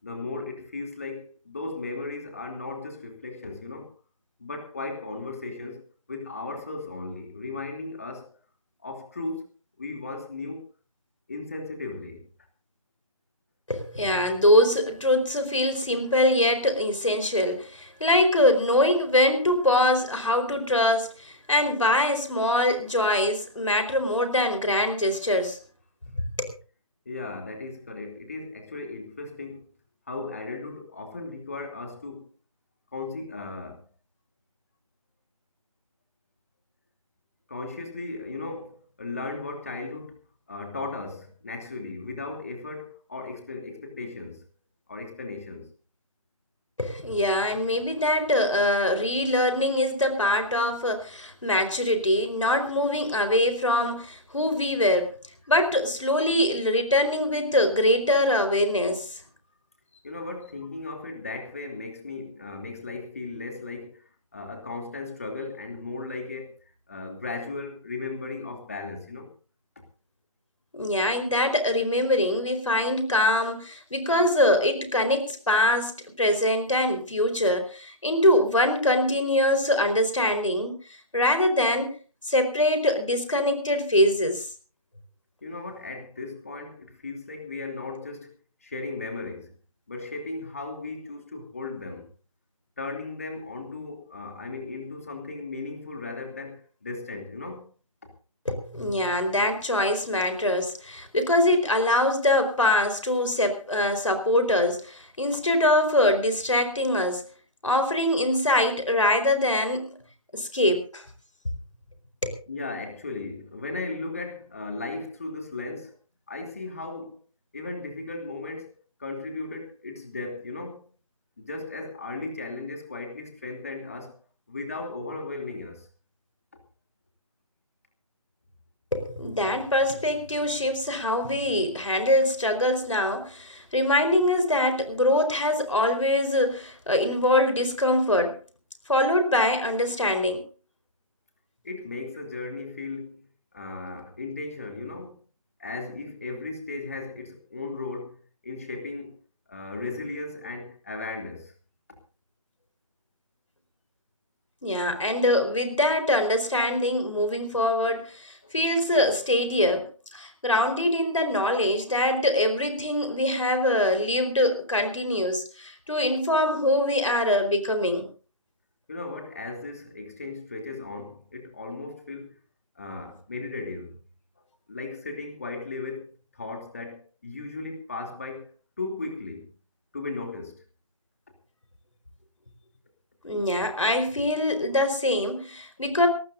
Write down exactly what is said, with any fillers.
the more it feels like those memories are not just reflections, you know, but quite conversations with ourselves only, reminding us of truths we once knew insensitively. Yeah, those truths feel simple yet essential, like uh, knowing when to pause, how to trust, and why small joys matter more than grand gestures. Yeah, that is correct. It is actually interesting how adulthood often require us to consci- uh, consciously, you know, learn what childhood uh, taught us naturally without effort or expe- expectations or explanations. Yeah, and maybe that uh, uh, relearning is the part of uh, maturity, not moving away from who we were, but slowly returning with uh, greater awareness. You know what? Thinking of it that way makes me uh, makes life feel less like uh, a constant struggle and more like a uh, gradual remembering of balance. You know. Yeah, in that remembering, we find calm because uh, it connects past, present, and future into one continuous understanding rather than separate, disconnected phases. You know what? At this point, it feels like we are not just sharing memories, but shaping how we choose to hold them, turning them onto, uh, I mean, into something meaningful rather than distant. You know. Yeah, that choice matters because it allows the past to sep- uh, support us instead of uh, distracting us, offering insight rather than escape. Yeah, actually, when I look at uh, life through this lens, I see how even difficult moments contributed its depth, you know, just as early challenges quietly strengthened us without overwhelming us. That perspective shifts how we handle struggles now, reminding us that growth has always uh, involved discomfort, followed by understanding. It makes the journey feel uh, intentional, you know, as if every stage has its own role in shaping uh, resilience and awareness. Yeah, and uh, with that understanding, moving forward feels uh, steadier, grounded in the knowledge that everything we have uh, lived continues to inform who we are uh, becoming. You know what? As this exchange stretches on, it almost feels uh, meditative, like sitting quietly with thoughts that usually pass by too quickly to be noticed. Yeah, I feel the same because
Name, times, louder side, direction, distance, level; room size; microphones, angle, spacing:
voice 1, 0.0-3.9 4.4-8.3 8.8-9.5 9.8-10.6 11.3-12.2 27.0-29.7 30.1-32.3 32.9-33.8 37.5-40.2 40.5-44.4 44.9-45.7 60.0-64.0 64.3-66.5 66.9-69.3 85.4-89.5 89.9-92.1 92.8-97.7 112.5-115.9 116.3-117.2 117.5-118.7 119.0-120.8 121.4-124.2 124.5-125.9 141.6-143.3 143.5-145.2 145.6-149.2 149.5-151.5 158.4-158.5 168.9-172.4 172.8-174.0 174.7-178.5 178.8-179.5 179.9-180.5, left 3 dB, 25° left, 2.9 m, -36 dB
voice 2, 13.7-25.6 26.4-26.5 46.8-55.1 55.5-59.2 70.7-80.8 81.1-81.9 82.2-84.5 98.5-107.2 107.6-109.9 110.3-111.0 112.2-112.4 128.9-138.3 138.9-140.4 154.6-168.1 183.2-186.1, left 1 dB, 55° left, 4.4 m, -23 dB
22.0 x 19.0 x 2.7 m
figure-of-eight pair, 170°, 19 cm